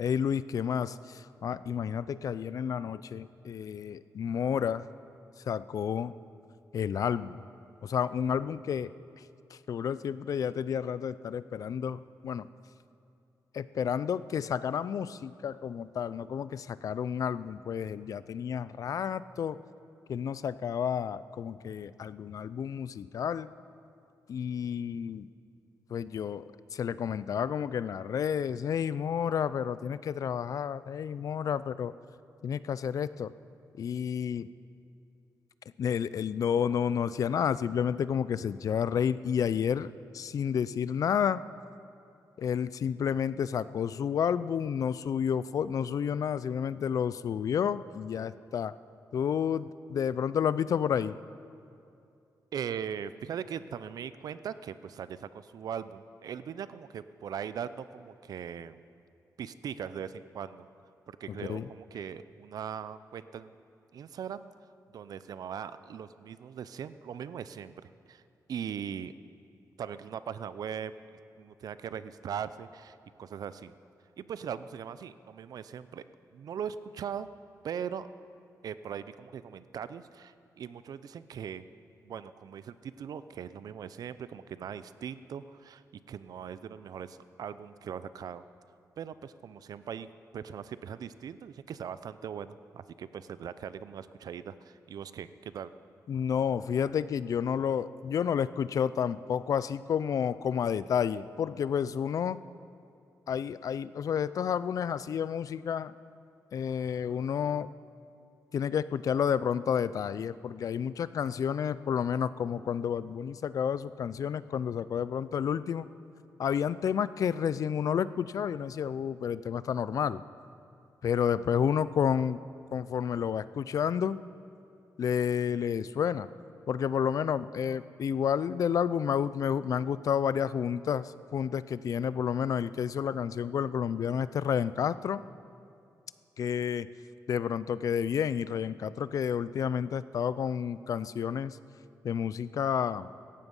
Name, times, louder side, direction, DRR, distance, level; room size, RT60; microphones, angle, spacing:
voice 1, 0.0-4.9 5.5-6.1 6.7-7.4 7.8-9.2 9.5-12.5 13.5-19.6 20.1-23.5 24.3-25.3 25.9-31.9 32.4-33.3 33.8-34.5 35.8-41.4 42.4-48.7 49.1-51.2 61.3-61.7 96.1-102.4 103.3-105.9 106.5-107.7 108.5-115.9 116.4-120.2 121.0-122.4 122.7-124.2 125.0-126.3 126.7-135.2 136.4-136.9 137.3-141.6 142.0-143.1, left 8 dB, 60° left, 16 dB, 0.4 m, -30 dB
voice 2, 52.5-58.8 59.4-60.7 61.1-63.6 63.9-64.4 64.9-68.2 68.5-69.1 69.8-70.9 71.4-73.7 74.2-76.0 76.3-77.3 77.6-78.1 78.6-81.6 82.0-85.8 86.1-88.4 89.0-90.1 90.3-95.7, right 8 dB, 70° right, 14 dB, 0.5 m, -40 dB
17.0 x 14.0 x 5.4 m, 2.6 s
wide cardioid pair, 155°, 7 cm